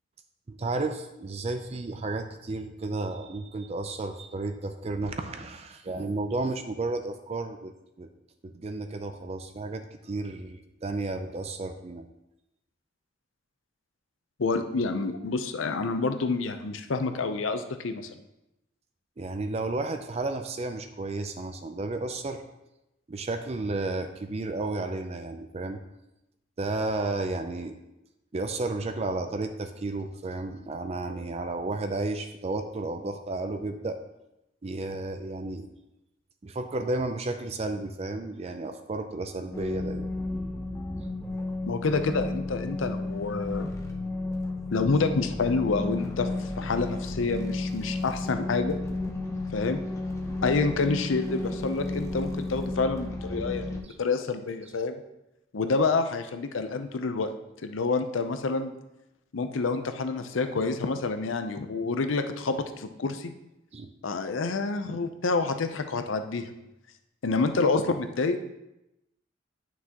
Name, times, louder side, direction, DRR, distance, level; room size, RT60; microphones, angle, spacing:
voice 1, 0.5-7.7 8.0-8.1 8.4-12.1 19.2-22.4 23.1-25.8 26.6-27.8 28.3-34.0 34.6-35.7 36.4-40.1 63.7-63.9, right 2 dB, 35° right, 7 dB, 0.4 m, -32 dB
voice 2, 14.4-18.1 41.6-43.7 44.7-46.3 46.6-48.7 49.5-49.8 50.4-55.0 55.5-57.3 57.6-58.7 59.3-63.3 64.0-66.5 67.2-68.5, left 4 dB, 90° left, 8 dB, 0.6 m, -28 dB
sound 1, 39.5-53.8, left 2 dB, 15° left, 0.7 m, -33 dB
9.6 x 6.1 x 2.9 m, 0.91 s
head